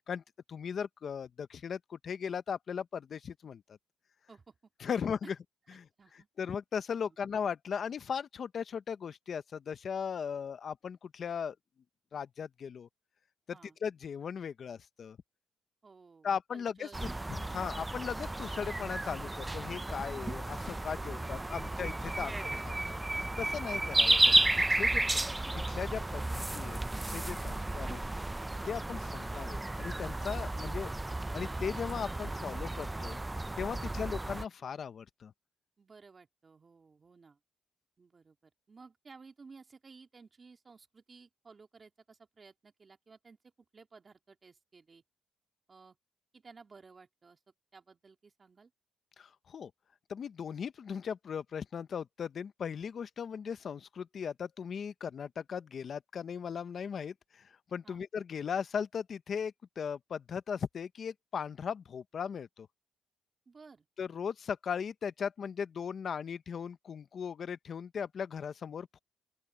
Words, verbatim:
कारण तुम्ही जर क दक्षिणेत कुठेही गेला तर आपल्याला परदेशीच म्हणतात. हो, हो, हो. तर मग अच्छा. तर मग तसं लोकांना वाटलं आणि फार छोट्या-छोट्या गोष्टी असतात. जशा अ, आपण कुठल्या राज्यात गेलो, तर हां. तिथलं जेवण वेगळं असतं. तर हो, आपण लगेच कल्चर. हां, आपण लगेच तुसडेपणा चालू करतो. हे काय आहे? असं का जेवतात? आमच्या इथे तर असं नसतं. तसं नाही करावं कधी. तिथले जे तिथल्या ज्या पद्धती आहेत, तिथले जे संस्कार आहेत, ते आपण समजावे आणि त्यांचा म्हणजे आणि ते जेव्हा आपण फॉलो करतो, तेव्हा तिथल्या लोकांना फार आवडतं. बरं वाटतं. हो, हो ना. बरोबर. मग त्यावेळी तुम्ही असे काही त्यांची संस्कृती फॉलो करायचा कसा प्रयत्न केला किंवा त्यांचे कुठले पदार्थ टेस्ट केले अ, की त्यांना बरं वाटलं असं त्याबद्दल काही सांगाल? हो. तर मी दोन्ही प- तुमच्या प्र प्रश्नांचं उत्तर देईन. पहिली गोष्ट म्हणजे संस्कृती. आता तुम्ही कर्नाटकात गेलात का नाही मला नाही माहीत. पण हां. तुम्ही जर गेला असाल तर तिथे एक त पद्धत असते, की एक पांढरा भोपळा मिळतो. बरं. तर रोज सकाळी त्याच्यात म्हणजे दोन नाणी ठेवून, कुंकू वगैरे ठेवून ते आपल्या घरासमोर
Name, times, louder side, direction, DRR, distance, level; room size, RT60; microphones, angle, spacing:
voice 1, 0.5-3.8 4.8-5.4 6.4-11.5 12.1-12.9 13.5-15.2 16.2-16.9 17.3-23.0 23.4-24.3 24.7-25.0 25.5-26.8 27.0-28.0 28.6-30.9 31.3-33.2 33.6-35.3 49.2-49.7 50.1-62.7 64.0-69.0, left 7 dB, 50° left, 0.9 m, -38 dB
voice 2, 4.3-5.3 5.7-6.3 6.9-7.2 13.5-13.8 15.8-17.0 21.0-21.1 21.4-21.7 23.7-23.9 27.5-27.7 28.8-29.2 33.8-34.0 35.8-37.4 38.0-45.0 45.7-46.0 46.3-47.4 47.7-48.7 57.8-58.0 63.5-63.9, right 4 dB, 35° right, 2.8 m, -56 dB
Słowik i wilga, 16.9-34.5, right 2 dB, 15° right, 0.5 m, -33 dB
open air
cardioid pair, 90°, 0 cm